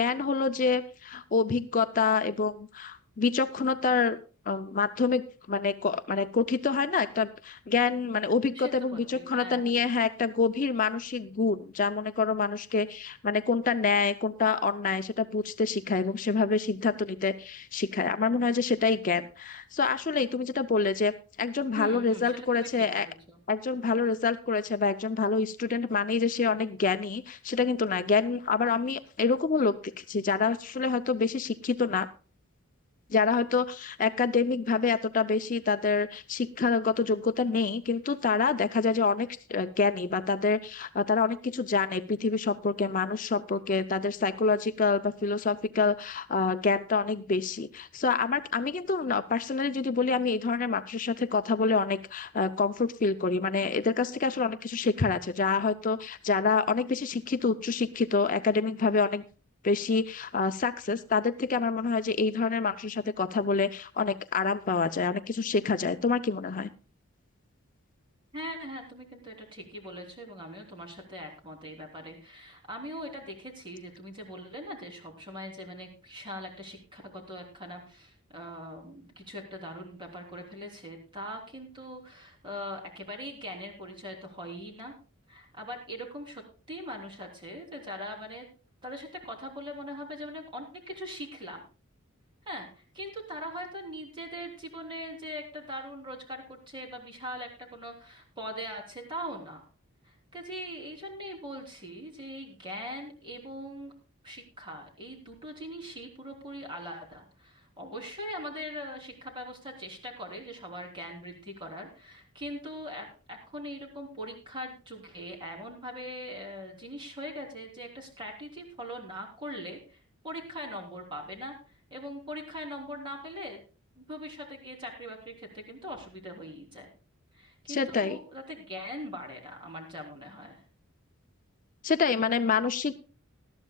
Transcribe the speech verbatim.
জ্ঞান হলো যে অভিজ্ঞতা এবং বিচক্ষণতার মাধ্যমে মানে মানে গঠিত হয় না, একটা জ্ঞান মানে অভিজ্ঞতা এবং বিচক্ষণতা নিয়ে হ্যাঁ একটা গভীর মানসিক গুণ, যা মনে করো মানুষকে মানে কোনটা ন্যায় কোনটা অন্যায় সেটা বুঝতে শিখায় এবং সেভাবে সিদ্ধান্ত নিতে শিখায়। আমার মনে হয় যে সেটাই জ্ঞান। সো আসলেই তুমি যেটা বললে যে একজন ভালো রেজাল্ট করেছে একজন ভালো রেজাল্ট করেছে বা একজন ভালো স্টুডেন্ট মানেই যে সে অনেক জ্ঞানী, সেটা কিন্তু না। জ্ঞান আবার আমি এরকমও লোক দেখেছি যারা আসলে হয়তো বেশি শিক্ষিত না, যারা হয়তো একাডেমিক ভাবে এতটা বেশি তাদের শিক্ষাগত যোগ্যতা নেই, কিন্তু তারা দেখা যায় যে অনেক জ্ঞানী বা তাদের তারা অনেক কিছু জানে পৃথিবী সম্পর্কে, মানুষ সম্পর্কে, তাদের সাইকোলজিক্যাল বা ফিলোসফিক্যাল জ্ঞানটা অনেক বেশি। সো আমার আমি কিন্তু পার্সোনালি যদি বলি, আমি এই ধরনের মানুষের সাথে কথা বলে অনেক কমফোর্ট ফিল করি। মানে এদের কাছ থেকে আসলে অনেক কিছু শেখার আছে, যা হয়তো যারা অনেক বেশি শিক্ষিত, উচ্চ শিক্ষিত, একাডেমিক ভাবে অনেক বেশি সাকসেস, তাদের থেকে আমার মনে হয় যে এই ধরনের মানুষের সাথে কথা বলে অনেক আরাম পাওয়া যায়, অনেক কিছু শেখা যায়। তোমার কি মনে হয়? হ্যাঁ হ্যাঁ, তুমি কিন্তু এটা ঠিকই বলেছো এবং আমিও তোমার সাথে একমত এই ব্যাপারে। আমিও এটা দেখেছি যে তুমি যে বললে না যে সবসময় যে মানে বিশাল একটা শিক্ষাগত একখানা আহ, কিছু একটা দারুণ ব্যাপার করে ফেলেছে, তা কিন্তু আহ, একেবারেই জ্ঞানের পরিচয় তো হয়ই না। আবার এরকম সত্যি মানুষ আছে যে যারা মানে তাদের সাথে কথা বলে মনে হবে যে মানে অনেক কিছু শিখলাম। হ্যাঁ, কিন্তু তারা হয়তো নিজেদের জীবনে যে একটা দারুণ রোজগার করছে বা বিশাল একটা কোনো পদে আছে তাও না। কাজে এই জন্যেই বলছি যে এই জ্ঞান এবং শিক্ষা এই দুটো জিনিসই পুরোপুরি আলাদা। অবশ্যই আমাদের আহ, শিক্ষা ব্যবস্থা চেষ্টা করে যে সবার জ্ঞান বৃদ্ধি করার, কিন্তু এ- এখন এইরকম পরীক্ষার যুগে এমনভাবে আহ, জিনিস হয়ে গেছে যে একটা স্ট্র্যাটেজি ফলো না করলে পরীক্ষায় নম্বর পাবে না, এবং পরীক্ষায় নম্বর না পেলে ভবিষ্যতে গিয়ে চাকরি বাকরির ক্ষেত্রে কিন্তু অসুবিধা হয়েই যায়। কিন্তু সেটাই তাতে জ্ঞান বাড়ে না আমার যা মনে হয়। সেটাই মানে মানসিক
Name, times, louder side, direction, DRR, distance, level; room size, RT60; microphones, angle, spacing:
voice 1, 0.0-4.2 4.5-5.2 5.5-21.1 21.4-23.1 23.5-32.1 33.1-59.2 59.6-66.7 127.7-128.2 131.8-132.9, left 4 dB, 40° left, 9 dB, 0.5 m, -27 dB
voice 2, 8.5-9.9 21.7-23.4 68.3-84.9 85.3-88.5 88.8-91.6 92.5-99.6 100.0-103.9 104.2-121.6 121.9-123.6 124.0-126.9 127.3-130.6, equal, 25° right, 2 dB, 3.4 m, -41 dB
19.0 x 13.0 x 2.3 m, 0.35 s
head